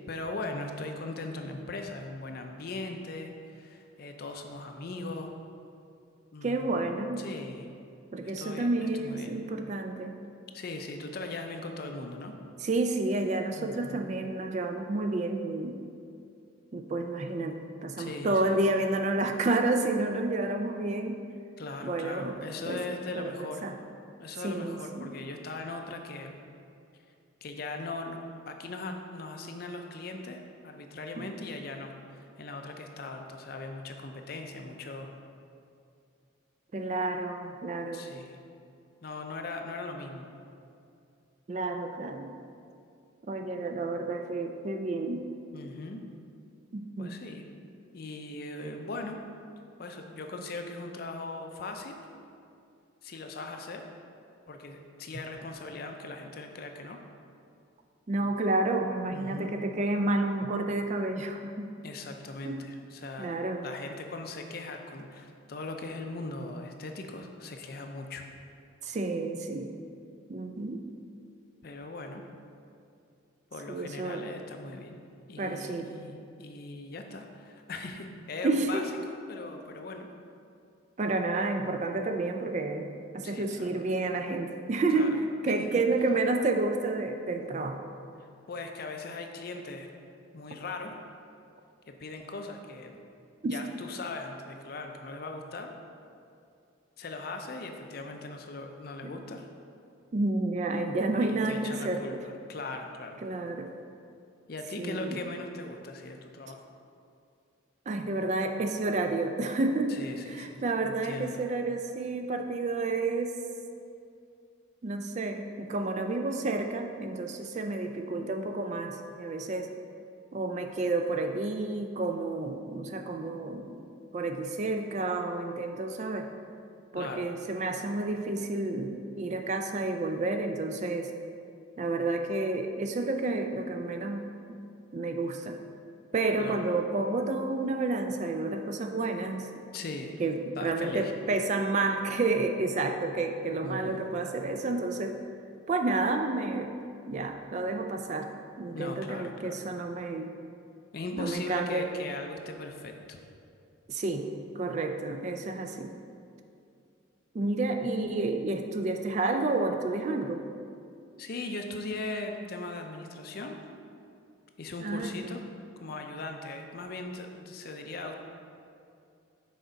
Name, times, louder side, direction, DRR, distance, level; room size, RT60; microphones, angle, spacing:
voice 1, 0.1-5.3 6.3-6.9 7.2-7.7 8.4-9.4 10.5-12.4 13.5-14.0 18.0-18.5 21.6-23.6 24.2-26.4 27.4-28.2 28.5-35.1 37.9-38.4 39.0-40.3 45.5-46.1 47.0-47.4 47.9-49.2 49.8-52.1 53.0-53.9 54.5-57.0 59.1-59.6 61.8-68.3 71.6-72.2 73.5-75.0 75.3-80.1 83.2-83.7 84.9-85.2 85.4-85.7 88.2-89.9 90.3-91.0 91.9-93.0 93.4-95.7 97.0-99.5 101.2-103.2 104.5-106.6 109.9-111.4 126.9-127.3 136.4-136.7 139.7-140.2 140.6-141.1 143.6-144.1 148.7-149.6 150.9-153.2 161.2-163.6 164.6-165.4 165.8-168.1, left 2 dB, 50° left, 4 dB, 0.5 m, -39 dB
voice 2, 6.4-7.2 8.1-10.2 12.6-15.8 16.7-21.2 21.8-22.4 22.7-22.8 23.2-23.8 24.4-25.1 31.2-31.3 36.7-38.1 41.5-42.3 43.3-45.3 46.7-47.2 58.1-61.7 62.4-62.6 63.2-63.6 68.8-69.7 70.3-70.8 73.7-74.2 75.4-75.9 78.4-78.9 81.0-82.9 83.1-87.8 93.4-93.6 99.0-99.2 100.1-102.0 103.2-103.7 104.8-105.2 107.9-110.0 110.3-113.3 114.8-119.7 120.3-123.8 124.1-126.3 126.9-131.1 131.8-134.6 134.9-135.6 136.1-139.6 140.2-145.2 145.7-146.7 147.1-148.3 148.6-150.3 151.1-151.9 153.9-155.9 157.3-160.4 164.8-165.3, right 2 dB, 35° right, 5 dB, 0.3 m, -30 dB
6.4 x 4.5 x 3.9 m, 2.5 s
head